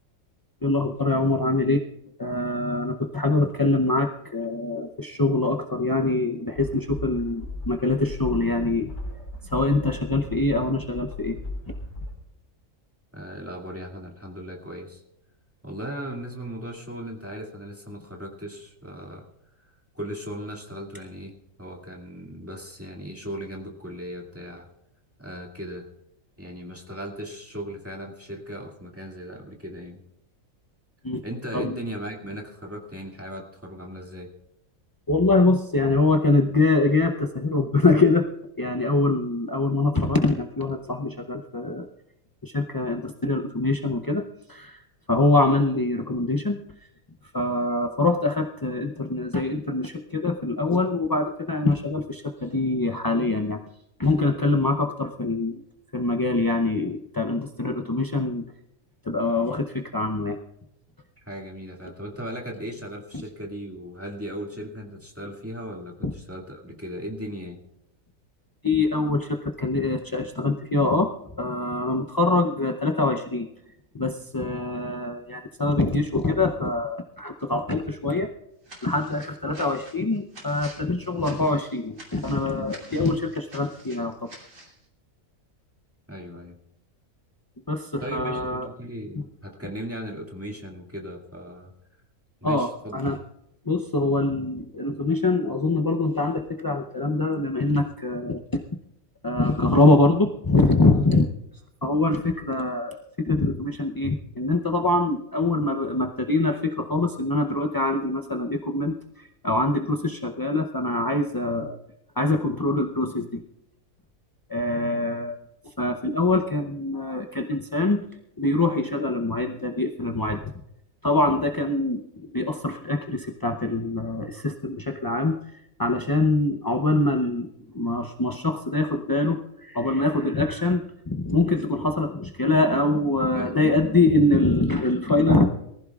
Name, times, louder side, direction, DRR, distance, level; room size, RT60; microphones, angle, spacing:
voice 1, 0.6-1.8 2.2-8.9 9.5-11.4 11.7-11.8 31.0-31.2 31.5-31.8 35.1-38.3 38.6-41.9 42.4-44.2 44.5-44.8 45.1-46.6 47.3-53.6 54.0-55.6 55.9-58.4 59.1-60.4 63.1-63.2 66.0-66.1 68.6-71.1 71.4-73.5 73.9-78.3 78.8-84.1 87.7-88.7 89.1-89.3 92.4-93.2 93.7-98.6 99.2-101.3 101.8-111.8 112.2-113.4 114.5-115.4 115.6-118.1 118.4-120.5 121.0-135.5, left 2 dB, 30° left, 3 dB, 0.4 m, -24 dB
sound 1, 6.6-12.1, left 1 dB, 65° left, 5.2 m, -37 dB
voice 2, 13.1-15.0 15.6-19.2 19.9-21.3 21.6-24.7 25.2-25.8 26.4-30.0 31.2-34.3 61.2-67.6 86.1-86.6 88.0-91.7 92.4-93.0 133.3-134.1, equal, 10° right, 0 dB, 2.1 m, -37 dB
sound 2, 78.6-84.8, right 2 dB, 60° right, 3.4 m, -47 dB
23.0 x 15.0 x 2.4 m, 0.80 s
omnidirectional pair, 1.5 m